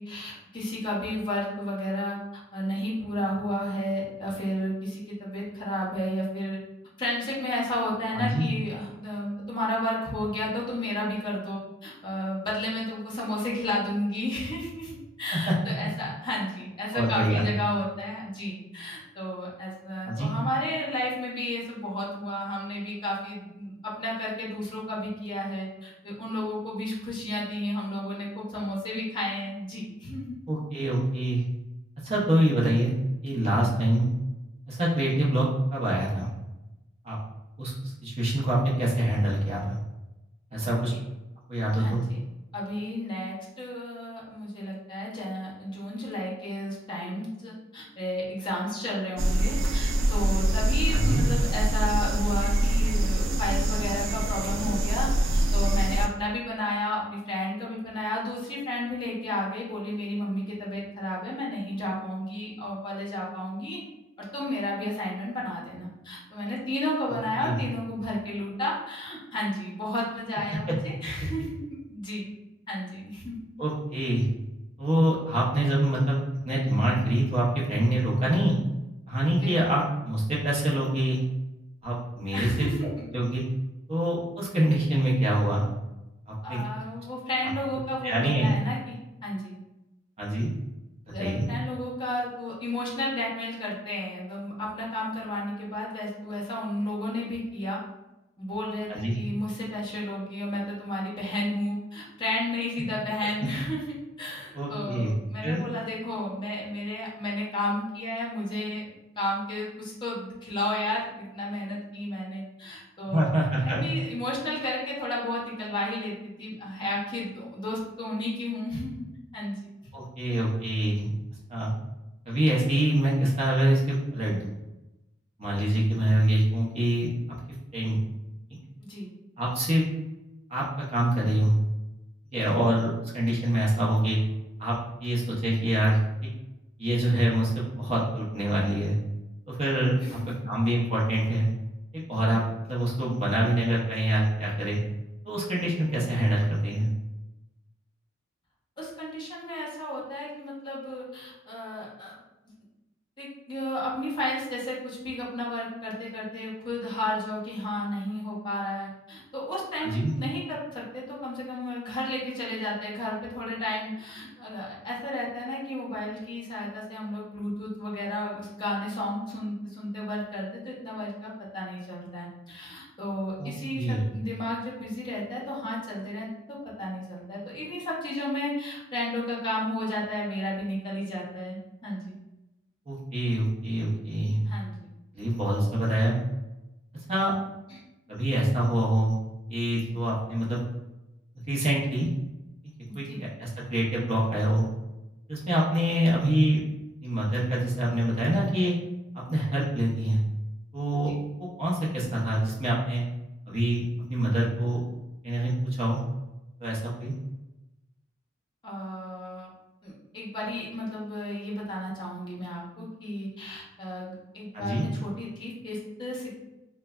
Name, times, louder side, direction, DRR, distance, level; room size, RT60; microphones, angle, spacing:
voice 1, 0.0-2.2 2.5-6.6 7.0-30.4 40.8-41.0 41.8-42.2 42.5-63.8 64.2-72.3 72.7-73.4 79.4-79.6 82.3-83.0 86.4-89.5 91.1-97.8 98.4-108.8 109.2-119.0 119.3-119.6 128.8-129.1 132.5-132.7 140.0-140.3 148.8-152.2 153.2-182.1 184.4-184.7 187.7-187.8 189.9-190.0 192.8-193.2 201.1-201.2 208.6-209.5 209.8-216.3, left 1 dB, 25° left, -5 dB, 0.7 m, -32 dB
voice 2, 8.1-8.5 15.3-15.5 16.9-17.4 20.0-20.3 30.5-31.4 32.0-32.9 33.2-34.1 34.7-36.3 37.0-37.2 37.6-39.8 40.5-40.9 41.5-42.0 50.9-51.2 67.4-67.6 70.5-70.7 73.6-74.3 74.8-76.2 76.4-78.6 79.1-81.2 81.8-83.4 83.9-85.7 86.3-86.6 88.0-88.6 90.2-90.5 91.1-91.5 98.9-99.2 104.5-105.1 105.4-105.6 113.1-113.9 119.9-121.1 121.5-121.7 122.3-124.5 125.4-127.1 127.7-128.0 129.4-129.8 130.5-131.5 132.3-134.2 134.6-136.3 136.8-138.9 139.5-140.2 140.4-141.5 141.9-142.4 142.7-144.8 145.2-146.9 159.8-160.1 173.4-174.0 182.9-184.4 185.1-186.2 187.1-187.3 188.1-189.1 189.5-190.6 191.5-192.1 192.9-194.6 195.3-196.6 197.0-198.8 199.1-200.2 200.7-201.1 201.6-203.0 203.5-203.8 204.1-204.8 205.2-205.5 205.8-206.0 206.6-207.1 214.5-214.8, right 1 dB, 30° right, -5 dB, 0.7 m, -25 dB
sound 1, 49.2-56.1, right 1 dB, 80° right, 0.3 m, -24 dB
3.1 x 2.1 x 2.3 m, 0.97 s
head